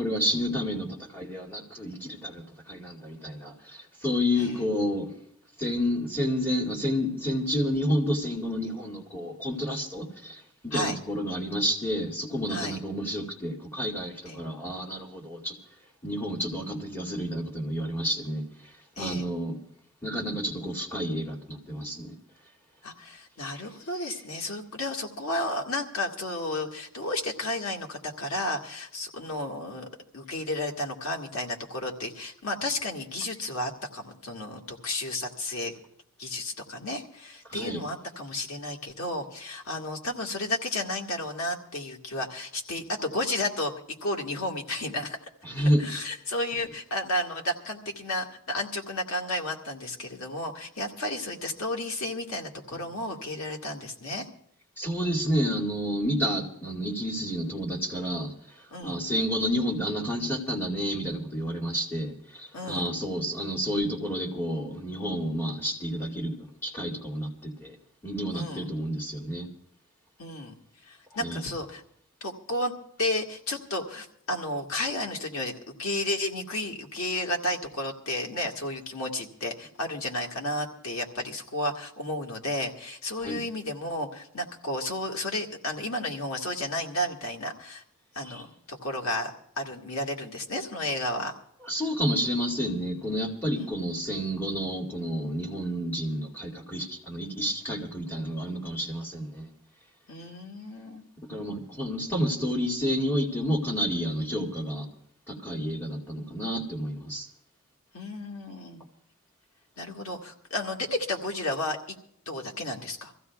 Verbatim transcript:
これは死ぬための戦いではなく生きるための戦いなんだみたいな、そういうこう戦戦前戦戦中の日本と戦後の日本のこうコントラストみたいなところがありまして、はい、そこもなかなか面白くて、はい、こう海外の人から「ああなるほど、ちょっと日本ちょっと分かった気がする」みたいなことも言われましてね、あのなかなかちょっとこう深い映画となってますね。あ、なるほどですね。それはそこはなんかそうどうして海外の方からその受け入れられたのかみたいなところって、まあ確かに技術はあったかも、その特殊撮影技術とかねっていうのもあったかもしれないけど、あの多分それだけじゃないんだろうなっていう気はして、あとゴジラとイコール日本みたいなそういうああの楽観的な安直な考えもあったんですけれども、やっぱりそういったストーリー性みたいなところも受け入れられたんですね。そうですね、あの見たあのイギリス人の友達から、うん、あ戦後の日本ってあんな感じだったんだねみたいなこと言われまして、うん、あそうあのそういうところでこう日本をまあ知っていただける機会とかもなっててにもなってると思うんですよね。うん、うん、なんかそう、ね、特攻ってちょっとあの海外の人には受け入れにくい、受け入れがたいところってね、そういう気持ちってあるんじゃないかなってやっぱりそこは思うので、そういう意味でもなんかこうそうそれあの今の日本はそうじゃないんだみたいなあのところがある見られるんですね、その映画は。そうかもしれませんね。このやっぱりこの戦後のこの日本人の改革意識、あの意識改革みたいなのがあるのかもしれませんね。うーん、だからまあ多分ストーリー性においてもかなりあの評価が高い映画だったのかなって思います。うーん、なるほど。あの出てきたゴジラはいっ頭だけなんですか？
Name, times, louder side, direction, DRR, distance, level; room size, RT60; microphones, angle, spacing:
voice 1, 0.0-5.1 5.6-15.5 16.0-18.4 19.0-19.5 20.0-22.1 37.5-37.8 45.5-45.9 52.7-52.8 54.8-58.3 58.8-66.3 66.6-67.8 68.0-69.5 71.2-71.4 83.2-83.4 88.3-88.4 91.6-99.5 101.3-104.9 105.3-107.3, equal, 10° left, -1 dB, 2.1 m, -30 dB
voice 2, 22.8-29.9 30.1-35.8 36.2-43.7 44.0-45.2 45.6-54.2 58.7-59.0 62.5-62.9 68.3-68.7 70.2-70.6 70.9-71.8 72.2-87.8 88.1-91.3 93.5-93.7 100.1-101.0 104.2-104.3 107.9-108.8 109.8-111.9 112.2-113.1, left 1 dB, 85° left, 1 dB, 1.7 m, -32 dB
25.5 x 15.0 x 2.3 m, 0.71 s
head